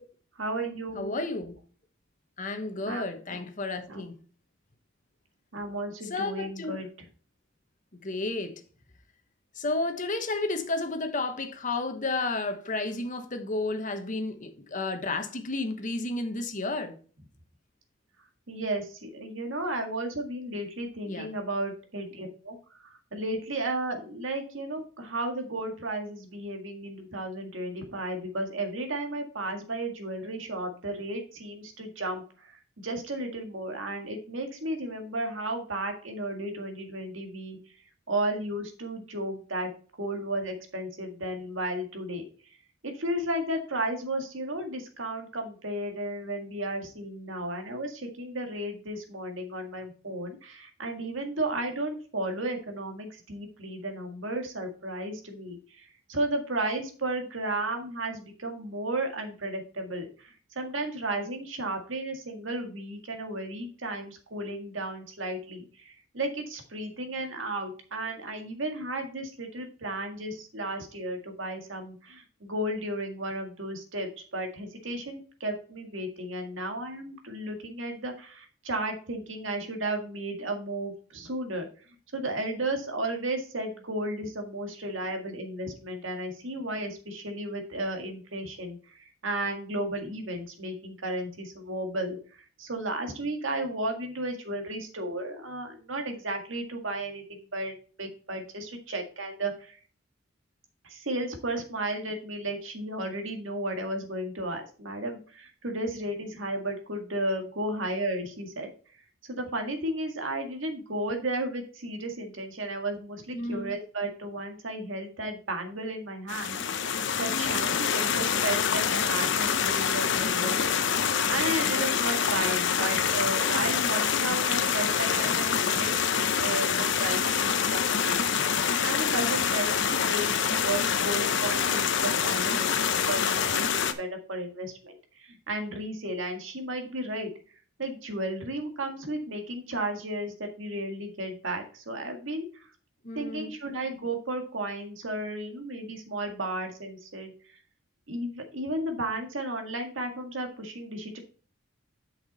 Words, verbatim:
How are How are you? you? I'm good. I'm, Thank you for asking. I'm also So, doing to, good. great. So, today, shall we discuss about the topic how the pricing of the gold has been uh, drastically increasing in this year? Yes, y- you know, I've also been lately thinking Yeah. about it, you know. Lately, uh, like, you know, how the gold price is behaving in two thousand twenty-five because every time I pass by a jewelry shop, the rate seems to jump just a little more. And it makes me remember how back in early twenty twenty we all used to joke that gold was expensive then, while today it feels like that price was you know discount compared uh, when we are seeing now. And I was checking the rate this morning on my phone, and even though I don't follow economics deeply, the number surprised me. So the price per gram has become more unpredictable, sometimes rising sharply in a single week and a very times cooling down slightly, like it's breathing and out. And I even had this little plan just last year to buy some goal during one of those tips, but hesitation kept me waiting. And now I am t- looking at the chart thinking I should have made a move sooner. So the elders always said gold is the most reliable investment, and I see why, especially with uh, inflation and global events making currencies wobble. So last week I walked into a jewelry store, uh, not exactly to buy anything but big, but just to check, and the salesperson smiled at me like she already knew what I was going to ask. Madam, today's rate is high but could uh, go higher, she said. So the funny thing is, I didn't go there with serious intention. I was mostly curious, Hmm. but once I held that bangle in my hand, that shiny, it just felt like magic moving in my bones. And I ended up not buying, but uh, while walking out, I felt like I had noticed something in the price keeps jumping, and it doesn't suddenly break because gold companies but honestly because it feels better for investment and resale. And she might be right, like jewelry comes with making charges that we rarely get back. So I've been thinking, Hmm. should I go for coins or you know maybe small bars instead. Even even the banks and online platforms are pushing digital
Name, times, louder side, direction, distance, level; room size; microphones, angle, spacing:
voice 1, 0.4-1.2 2.9-3.1 3.3-3.4 3.9-4.1 5.5-6.9 18.5-37.6 38.1-39.7 40.0-42.2 42.8-81.7 82.1-92.2 92.6-97.2 97.5-99.8 100.8-108.7 109.3-120.7 121.0-126.7 127.0-137.3 137.8-142.5 143.1-147.3 148.1-151.2, right 1 dB, 70° right, 1.9 m, -34 dB
voice 2, 1.0-1.6 2.4-4.2 6.1-6.8 8.0-8.6 9.5-17.0 21.0-21.3 113.3-113.8 117.2-117.6 143.0-143.5, left 2 dB, 40° left, 1.1 m, -32 dB
sound 1, 116.3-133.9, left 7 dB, 65° left, 0.7 m, -26 dB
7.9 x 5.9 x 4.1 m
head